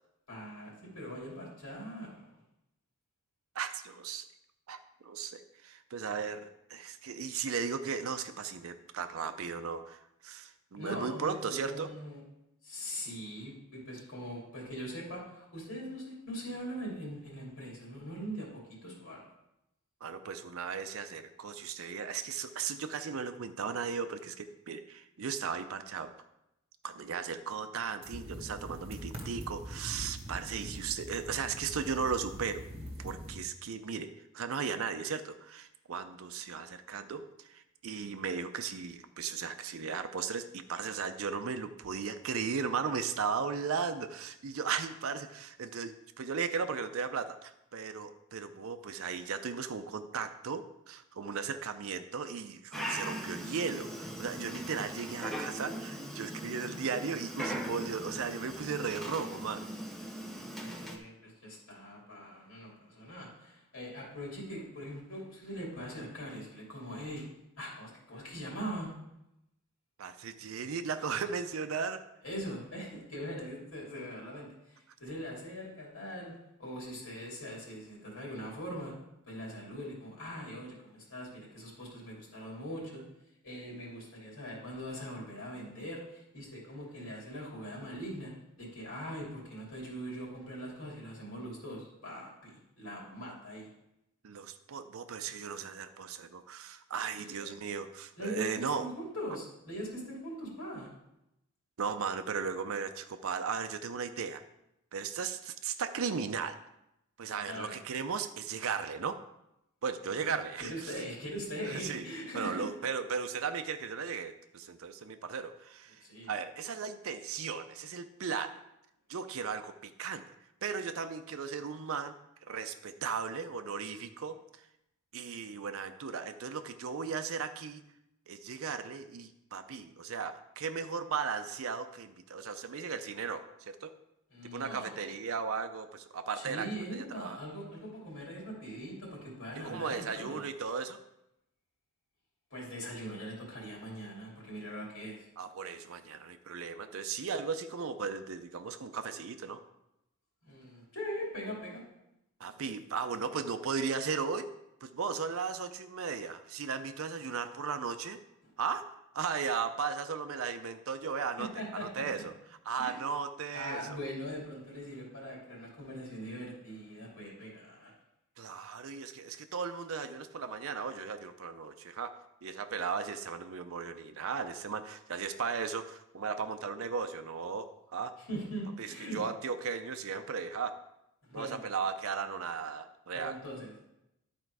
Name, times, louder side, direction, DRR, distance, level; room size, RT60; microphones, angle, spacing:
voice 1, 0.3-2.3 10.7-12.2 12.6-19.2 60.6-67.3 67.6-68.9 72.2-78.9 79.3-83.0 83.4-88.3 88.6-93.7 97.2-97.5 98.2-100.9 107.3-107.8 110.6-112.7 116.0-116.3 134.3-135.1 136.3-140.4 142.5-145.3 150.4-151.8 161.4-162.1 162.8-163.0 163.5-167.9 178.3-179.2 181.2-181.7 183.1-183.8, equal, 65° left, -3 dB, 3.0 m, -41 dB
voice 2, 3.6-4.3 4.7-11.9 20.0-26.1 26.8-32.6 33.0-59.7 70.0-72.0 94.2-98.9 101.8-104.4 104.9-106.6 107.2-109.2 109.8-110.9 111.7-112.0 112.3-116.0 116.3-118.5 119.1-120.2 120.6-122.1 122.5-124.3 125.1-127.8 128.3-133.9 134.5-137.4 139.6-141.0 145.4-149.6 152.4-154.5 154.8-158.2 158.6-158.8 159.1-161.5 161.7-162.3 162.7-164.0 168.4-172.1 172.4-177.7 177.9-178.1 178.8-180.7 181.3-183.3, right 6 dB, 70° right, 9 dB, 0.5 m, -36 dB
sound 1, 28.0-33.4, equal, 25° right, 1.3 m, -43 dB
Dog, 52.7-61.0, equal, ahead, 0.6 m, -40 dB
11.0 x 4.5 x 4.7 m, 0.85 s
head